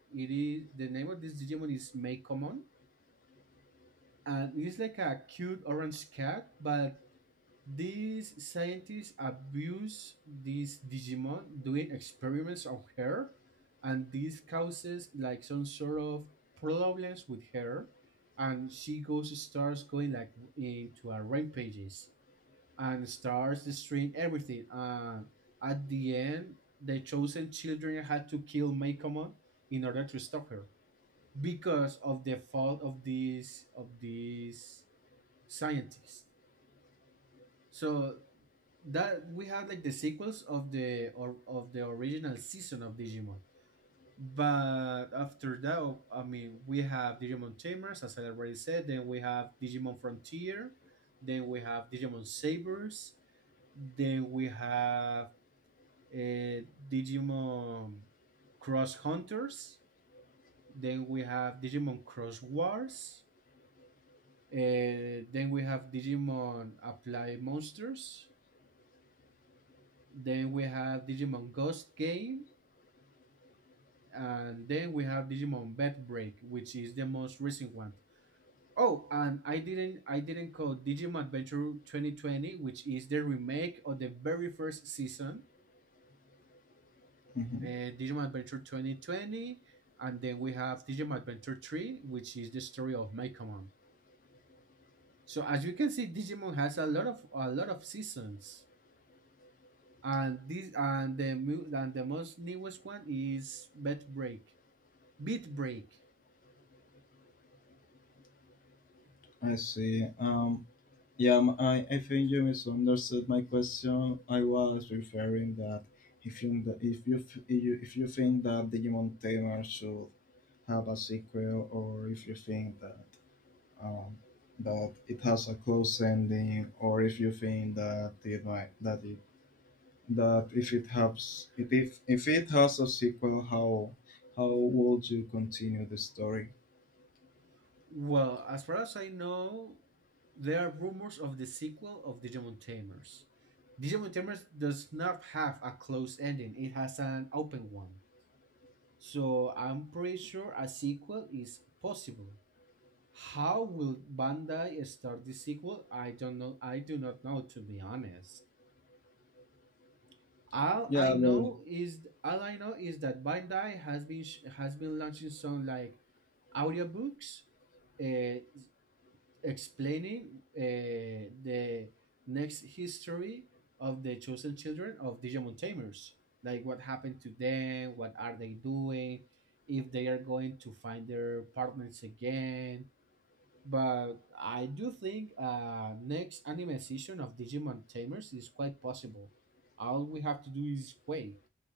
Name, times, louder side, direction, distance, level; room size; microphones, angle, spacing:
voice 1, 0.1-2.6 4.3-7.0 7.7-13.3 13.8-16.3 16.6-17.9 18.4-22.1 22.8-25.3 25.6-29.3 29.7-30.7 31.3-34.8 35.5-36.2 37.7-38.3 38.8-43.4 44.2-50.7 51.2-53.1 53.7-55.3 56.1-58.1 58.6-59.8 60.7-63.2 64.5-68.3 70.1-72.5 74.1-77.9 78.8-85.4 87.6-89.6 90.0-93.7 95.3-98.6 100.0-104.4 105.2-105.9 137.9-139.8 140.4-143.2 143.8-147.9 149.0-151.6 151.8-152.3 153.1-158.4 160.5-165.9 166.5-167.4 168.0-168.7 169.4-171.9 172.3-173.4 173.8-176.1 176.4-179.2 179.7-182.8 183.6-189.3 189.8-191.5, right 4 dB, 85° right, 0.6 m, -36 dB
voice 2, 87.4-87.7 109.4-110.6 111.2-115.8 116.2-120.1 120.7-122.9 123.8-124.2 124.6-129.2 130.1-133.9 134.4-136.5 160.9-161.5, left 3 dB, 45° left, 0.6 m, -31 dB
3.9 x 2.4 x 3.2 m
head